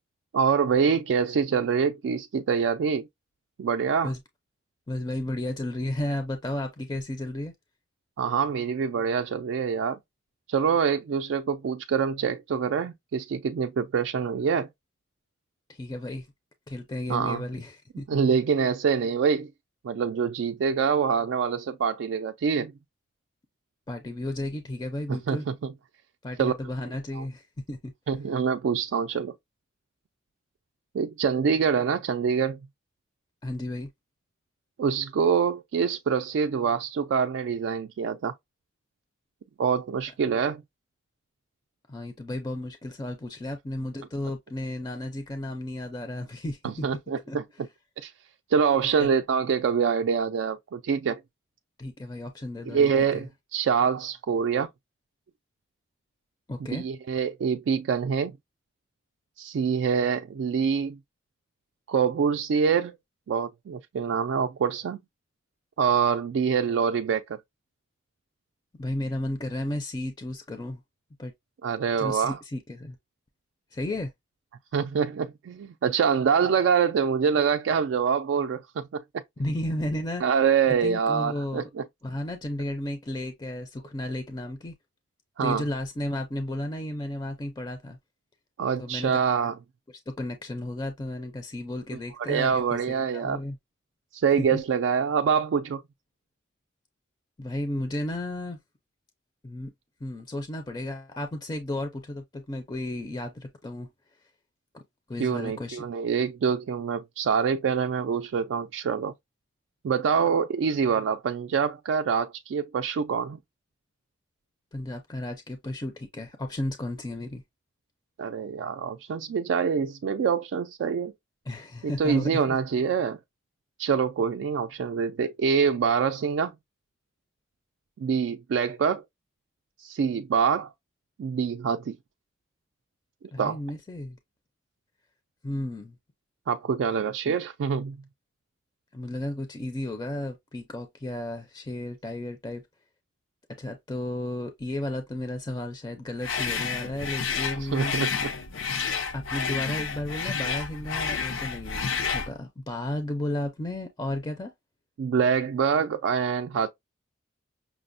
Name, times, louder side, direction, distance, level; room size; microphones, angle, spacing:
voice 1, 0.3-3.1 3.6-4.1 8.2-10.0 10.5-14.7 17.1-17.4 18.1-19.5 19.8-22.7 25.1-25.7 26.4-26.5 27.2-27.3 28.1-29.3 30.9-32.6 34.8-38.3 39.6-40.6 46.6-47.4 48.0-48.1 48.5-51.2 52.7-54.7 56.7-58.4 59.4-61.0 61.9-63.0 63.3-65.0 65.8-67.4 71.6-72.4 74.7-79.0 80.2-81.8 85.4-85.6 88.6-89.5 92.2-93.4 94.1-95.8 105.2-109.1 109.8-113.4 118.2-121.1 121.8-123.2 123.8-126.5 128.0-129.0 129.8-130.7 131.2-132.0 133.4-133.6 136.5-138.0 147.5-148.3 155.0-156.7, right 6 dB, 80° right, 0.3 m, -25 dB
voice 2, 4.9-7.5 15.7-16.3 16.7-18.1 23.9-25.5 26.2-27.9 33.4-33.9 41.9-46.8 47.3-47.4 49.0-49.1 51.8-53.3 56.5-56.8 68.7-70.8 71.2-71.3 72.0-73.0 73.7-74.1 79.4-80.2 80.7-81.7 82.0-84.7 85.4-88.0 88.8-89.2 90.1-93.6 94.4-94.6 97.4-98.6 99.4-99.7 100.0-103.9 104.7-104.8 105.1-105.9 114.7-117.4 121.5-122.6 133.3-134.2 135.4-136.0 137.3-137.4 138.9-142.6 143.5-147.9 149.1-154.5, left 1 dB, 20° left, 0.4 m, -33 dB
sound 1, 146.2-152.3, left 5 dB, 85° left, 0.6 m, -30 dB
5.9 x 2.0 x 2.5 m
head